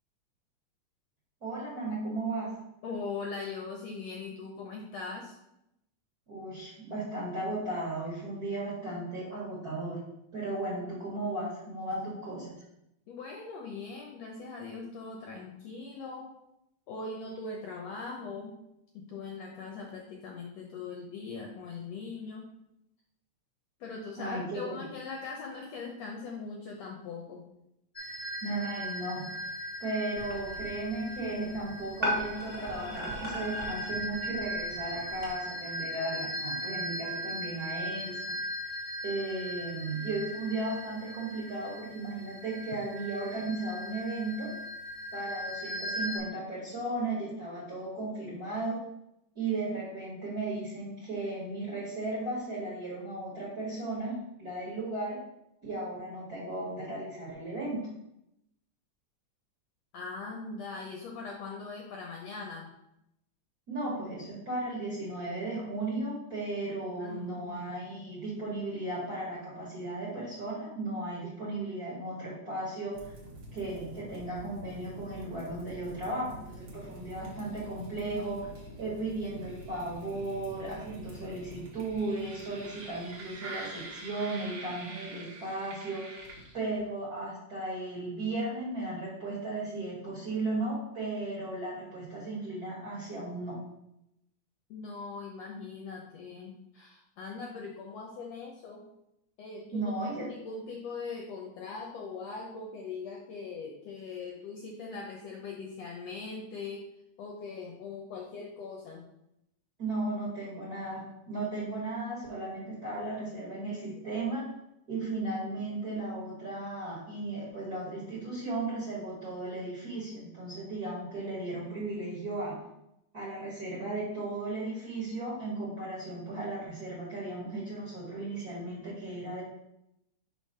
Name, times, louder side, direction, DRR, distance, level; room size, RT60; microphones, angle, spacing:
voice 1, 1.4-2.5 6.3-10.0 10.3-12.6 24.2-24.8 28.4-29.4 29.8-38.3 39.0-44.5 45.1-48.8 49.3-55.2 55.6-57.9 63.7-73.1 73.5-78.5 78.8-86.2 86.5-93.6 99.7-100.3 109.8-114.5 114.9-122.6 123.1-129.4, right 2 dB, 45° right, -6 dB, 1.3 m, -35 dB
voice 2, 2.8-5.3 13.1-16.3 16.9-18.6 18.9-22.5 23.8-27.4 59.9-62.7 67.0-67.7 94.7-98.8 99.4-106.8 107.2-109.0, left 4 dB, 75° left, 0 dB, 1.5 m, -41 dB
sound 1, 27.9-46.2, equal, 30° left, 0.8 m, -39 dB
sound 2, 30.2-35.3, equal, 10° right, 1.4 m, -37 dB
sound 3, 72.9-86.8, right 1 dB, 75° right, 0.9 m, -46 dB
5.1 x 3.5 x 5.4 m, 0.83 s
omnidirectional pair, 3.7 m